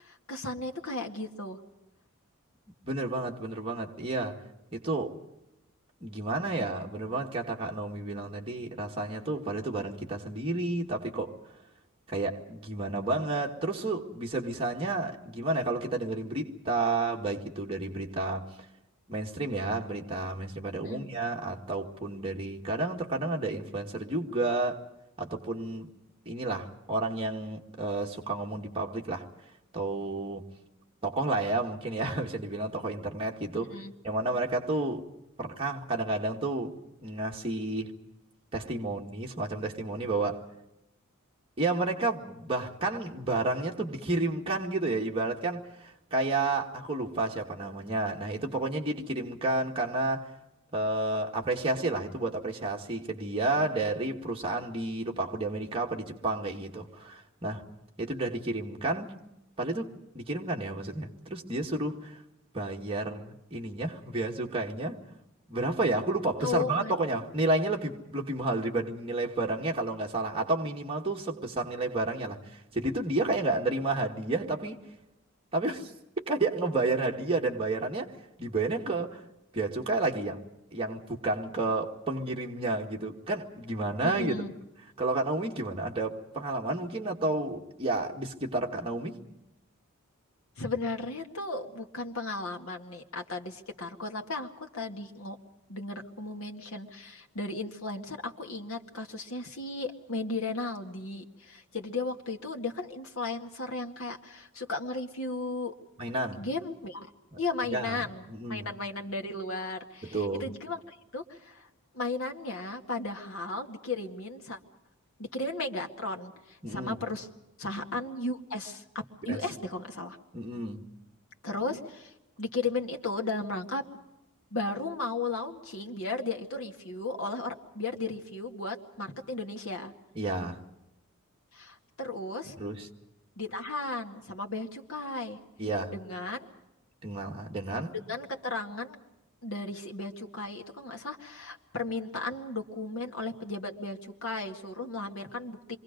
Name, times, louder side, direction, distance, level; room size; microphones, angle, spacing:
voice 1, 0.0-1.6 20.8-21.1 33.7-33.9 66.4-66.9 84.0-84.5 90.6-95.4 95.7-105.7 106.4-107.1 107.4-110.8 111.1-111.7 111.9-114.6 115.2-117.3 117.6-120.2 121.4-122.1 122.4-123.9 124.5-129.9 131.5-132.6 133.4-135.4 135.9-136.5 137.9-139.0 139.4-145.8, left 3 dB, 70° left, 2.1 m, -35 dB
voice 2, 2.8-4.4 4.7-5.2 6.0-11.3 12.1-18.5 19.1-24.8 25.2-25.9 26.3-29.3 29.7-30.4 31.0-33.7 34.0-35.0 35.4-36.7 37.0-37.9 38.5-40.4 41.6-50.3 50.7-57.6 58.0-59.1 59.6-62.2 62.5-65.0 65.5-74.8 75.5-78.1 78.4-79.2 79.5-80.4 80.7-84.4 85.0-89.2 106.0-106.5 107.3-107.4 107.7-108.0 108.3-108.7 110.0-110.5 116.6-117.0 119.3-119.4 120.3-120.9 130.2-130.6 132.6-132.9 135.6-135.9 137.0-137.9, right 2 dB, 25° right, 1.9 m, -31 dB
27.0 x 23.5 x 5.2 m
head